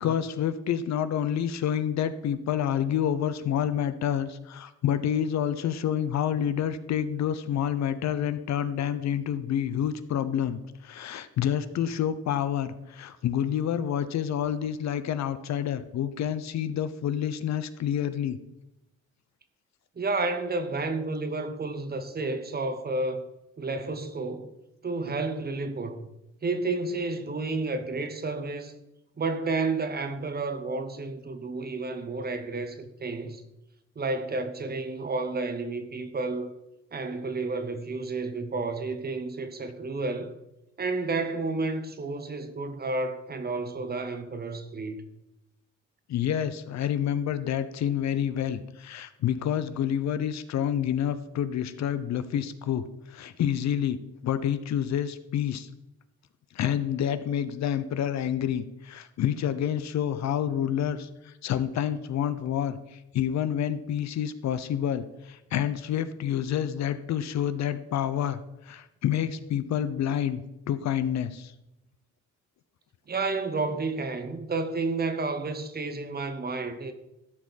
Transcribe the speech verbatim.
Because Swift is not only showing that people argue over small matters, but he is also showing how leaders take those small matters and turn them into big, huge problems just to show power. Gulliver watches all this like an outsider who can see the foolishness clearly. Yeah, and uh, when Gulliver pulls the shapes of uh, Blefusco to help Lilliput, he thinks he is doing a great service, but then the Emperor wants him to do even more aggressive things, like capturing all the enemy people, and Gulliver refuses because he thinks it's a cruel, and that moment shows his good heart and also the Emperor's greed. Yes, I remember that scene very well because Gulliver is strong enough to destroy Blefuscu easily, but he chooses peace, and that makes the emperor angry, which again show how rulers sometimes want war even when peace is possible, and Swift uses that to show that power makes people blind to kindness. Yeah, in Rob the Hang, the thing that always stays in my mind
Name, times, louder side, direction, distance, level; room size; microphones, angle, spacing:
voice 1, 0.0-18.4 46.1-55.7 56.5-71.5, left 9 dB, 65° left, 0.7 m, -28 dB
voice 2, 20.0-23.2 23.6-24.5 24.8-26.1 26.4-28.7 29.2-33.4 34.0-36.5 36.9-40.3 40.8-45.0 73.1-76.9, right 3 dB, 30° right, 1.0 m, -31 dB
13.0 x 5.1 x 4.1 m
cardioid pair, 90°, 30 cm